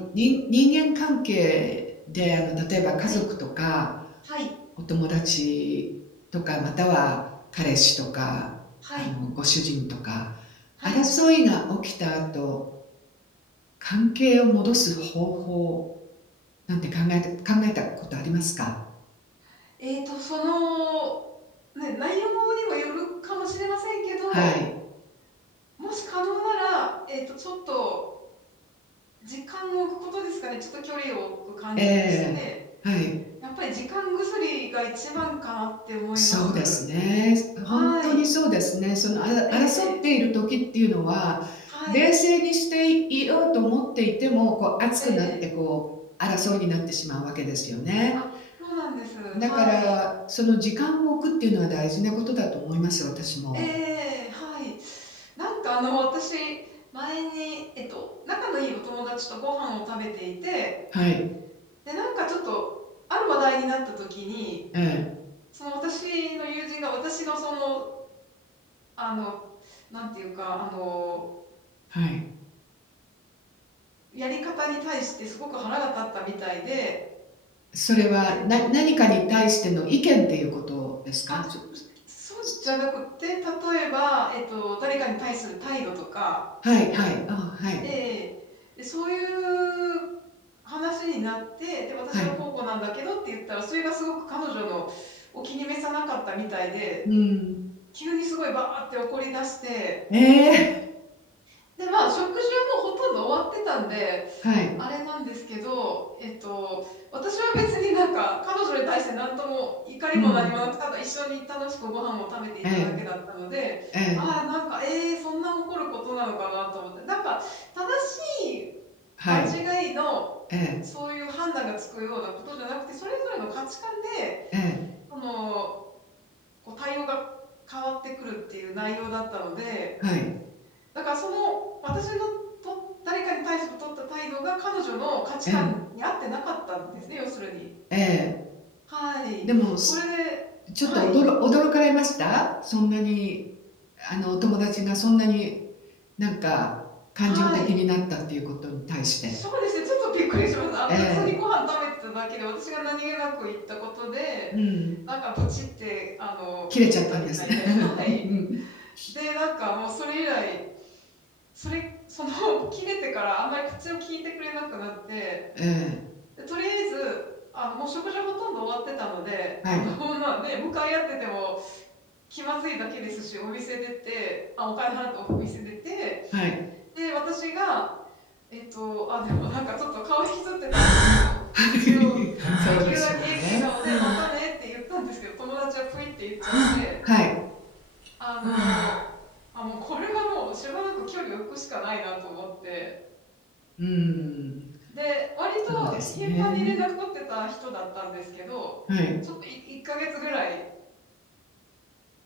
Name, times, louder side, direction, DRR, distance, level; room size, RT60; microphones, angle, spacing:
voice 1, 0.0-3.9 4.9-5.9 6.3-7.2 7.5-8.5 8.9-10.3 10.8-12.6 13.8-15.8 16.7-18.7 24.3-24.7 31.8-32.4 32.8-33.2 36.1-45.8 46.2-48.2 49.3-53.7 60.9-61.3 64.7-65.1 71.9-72.2 77.7-81.4 82.4-82.7 86.6-87.8 92.1-92.3 97.1-97.6 100.1-100.8 104.4-104.8 110.1-110.5 112.6-112.9 113.9-114.2 119.2-119.5 120.5-120.8 124.5-124.8 130.0-130.3 135.5-135.7 137.9-138.3 139.4-139.9 140.8-143.4 144.0-145.6 146.2-146.7 147.2-149.4 150.9-151.3 154.5-155.0 156.7-158.6 159.0-159.2 165.6-166.0 169.6-169.9 176.3-176.6 181.5-183.7 187.0-187.3 193.8-194.6 195.7-196.8 198.9-199.2, left 1 dB, 40° left, 0 dB, 0.4 m, -23 dB
voice 2, 8.8-9.1 10.8-11.0 19.4-21.1 21.7-24.5 25.8-28.0 29.2-30.6 30.8-32.5 33.4-36.8 37.7-38.2 39.5-40.0 41.7-42.0 45.0-45.4 48.1-48.2 48.6-49.9 53.5-57.6 57.9-60.7 61.9-62.6 63.1-64.6 65.5-67.8 69.0-69.3 69.6-71.2 74.1-76.9 78.3-78.8 81.3-81.4 82.1-86.4 87.8-88.3 88.8-90.0 90.6-97.0 97.9-100.0 101.5-104.5 104.8-118.6 119.3-120.3 120.8-124.5 125.1-125.7 126.8-127.2 127.7-129.9 130.9-131.6 131.8-132.3 132.6-132.7 133.0-137.7 138.9-139.4 139.9-140.4 140.8-141.1 147.2-147.7 149.3-154.5 155.1-158.2 158.6-161.0 161.6-161.8 162.1-165.4 166.5-167.2 167.5-171.8 172.3-176.4 177.0-177.9 178.5-181.4 181.8-182.2 182.7-187.0 188.2-189.0 189.5-192.9 194.9-198.7 199.4-200.6, equal, 20° right, -5 dB, 0.7 m, -29 dB
sound 1, 179.2-179.3 180.3-180.4 180.7-181.3 182.4-184.4 186.4-186.8 188.1-188.2 188.4-189.0, right 1 dB, 85° right, 0.7 m, -22 dB
2.4 x 2.0 x 2.5 m, 0.90 s
head